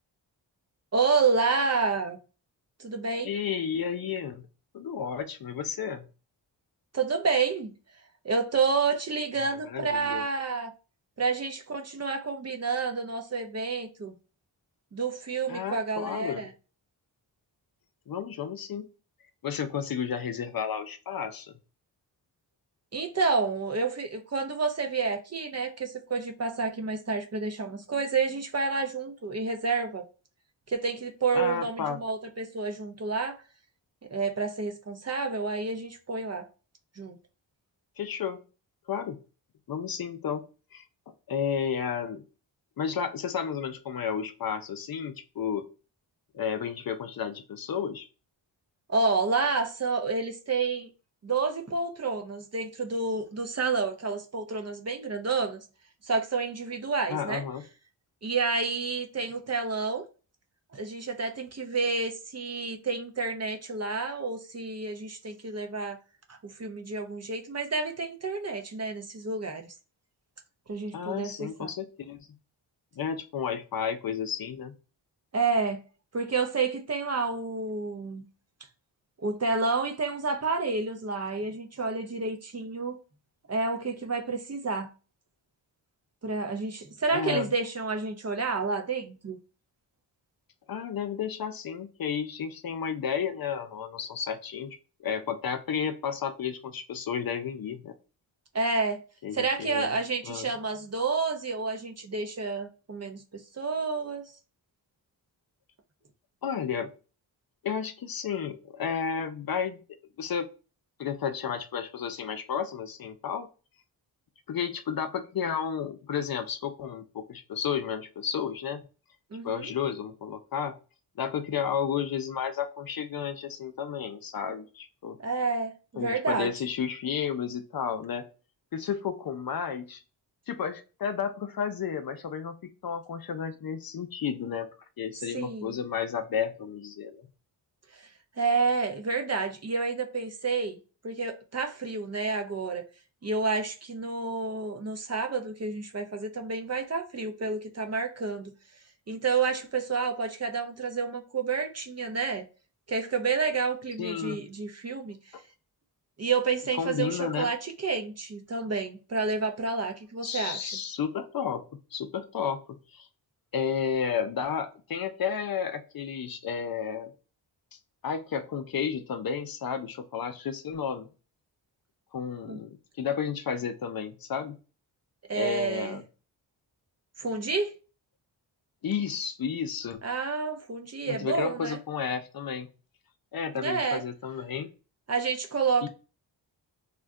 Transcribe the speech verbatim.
Olá, tudo bem? Ei, e aí? Tudo ótimo, e você? Tudo bem. Eu tô te Ah, ligando maravilha. para para a gente continuar combinando o nosso evento do filme com a Ah, claro. galera. Vamos, vamos sim. Você conseguiu já reservar lá o espaço? Então, eu fi- quando você vier aqui, né? Porque você ficou de passar aqui mais tarde para deixar umas coisas, aí a gente vai lá junto e reserva. Porque tem que pôr o Ah, nome de uma tá. outra pessoa junto lá, é, para ser responsável, aí a gente põe lá junto. Fechou. Claro. Vamos sim, então. É, ah, mas lá, você sabe mais ou menos como é o espaço, assim? Tipo, é, pra gente ver a quantidade de pessoas? Ó, lá são, eles têm doze poltronas dentro do, do salão, aquelas poltronas bem grandonas, só que são individuais, Ah, né? aham. E aí tem o telão. A gente até tem que ver se tem internet lá ou se a gente tem que levar o filme de algum jeito, mas deve ter internet, né, nesses lugares, pra gente Ah, poder sim, com acessar. certeza. É, tipo um Wi-Fi, coisa assim, né? É, porque eu sei que tem lá o o telão e tem uns aparelhos lá. E a gente olha direitinho é o que que vai precisar pra a gente. Será que eles É. deixam a gente olhar lá dentro? Ah, deve deixar sim, que aí a gente tem uma ideia, né? Uma noção certinha, tipo, é, até pra passar para eles quantas pessoas devem ir, né? É. Que a Será que a, a gente. gente Ah, chama as doze ou a gente deixa com menos pessoas? olha, eu acho que sim. É, vai. Você prefere chamar tipo, as pessoas assim mais próximas, assim e tal? Porque, tipo, dá pra criar um. Por exemplo, se for com poucas pessoas, menos pessoas, né? Tipo, é os Uhum. dois, vamos colocar. Dá pra criar algo, às vezes, mais aconchegante, assim, também, sabe? Tipo. É, Pra gente poder verdade. assistir os filmes e tal, né? Porque se for com mais, tipo, acho que até dá pra fazer, mas talvez não fique tão aconchegante nesse sentido, né? Porque seria uma coisa Sim. mais aberta, vamos dizer, né? É, verdade. E eu ainda pensei, porque tá frio, né, agora. E eu acho que no, no sábado que a gente vai fazer também vai estar frio, pelo que tá marcando. Então eu acho que o pessoal pode cada um trazer uma cobertinha, né? Que aí fica bem legal o climinha de, Sim, de filme. E eu pensei em fazer um combina, né? chocolate quente também, pra levar pra lá. O que que você acha? Super top, super top. É, dá, tem até aqueles. É, ai, que é com queijo também, sabe? Chocolate, esse é o nome. Com, que dá pra gente fazer também, sabe? É... Fundir? Isso, isso. Ah, o fundir é Você vê aquela bom, coisa né? com F também. É, dá pra gente É. fazer também. A gente coloca. E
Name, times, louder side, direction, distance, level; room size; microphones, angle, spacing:
voice 1, 0.9-2.2 2.8-3.3 6.9-7.7 8.2-10.7 11.2-14.1 14.9-16.5 22.9-30.0 30.7-33.4 34.1-36.5 37.0-37.2 48.9-50.9 51.2-55.6 56.0-57.4 58.2-60.1 60.7-66.0 66.3-69.7 70.7-71.3 71.6-71.7 75.3-75.8 76.1-78.2 79.2-83.0 83.5-84.9 86.2-89.4 98.5-99.0 99.3-104.3 119.3-119.7 125.2-126.5 135.3-135.7 137.9-138.1 138.4-140.8 141.0-142.8 143.2-148.5 149.1-152.5 152.9-155.2 156.2-160.7 172.5-172.6 175.3-176.0 177.2-177.7 180.0-181.8 183.5-184.0 185.1-185.9, right 4 dB, 35° right, 0.6 m, -29 dB
voice 2, 3.2-4.5 4.7-6.1 9.4-10.2 15.5-16.4 18.1-18.9 19.4-21.5 31.3-32.0 38.0-38.4 38.9-39.2 39.7-40.5 40.7-42.2 42.8-45.7 46.3-48.1 57.1-57.7 70.9-72.4 73.0-74.8 87.1-87.5 90.7-97.9 99.2-99.9 100.2-100.5 106.4-106.9 107.6-109.8 110.2-110.5 111.0-113.5 114.5-118.8 119.4-120.8 121.2-125.2 126.0-128.3 128.7-130.0 130.5-132.6 132.8-134.7 135.0-137.3 154.0-154.4 155.3-155.4 156.7-157.5 160.2-163.1 163.5-167.1 167.7-171.1 172.1-174.6 175.3-176.0 178.8-180.0 181.1-182.7 183.3-184.7 185.8-185.9, left 7 dB, 50° left, 0.5 m, -32 dB
2.5 x 2.1 x 3.5 m
cardioid pair, 45°, 47 cm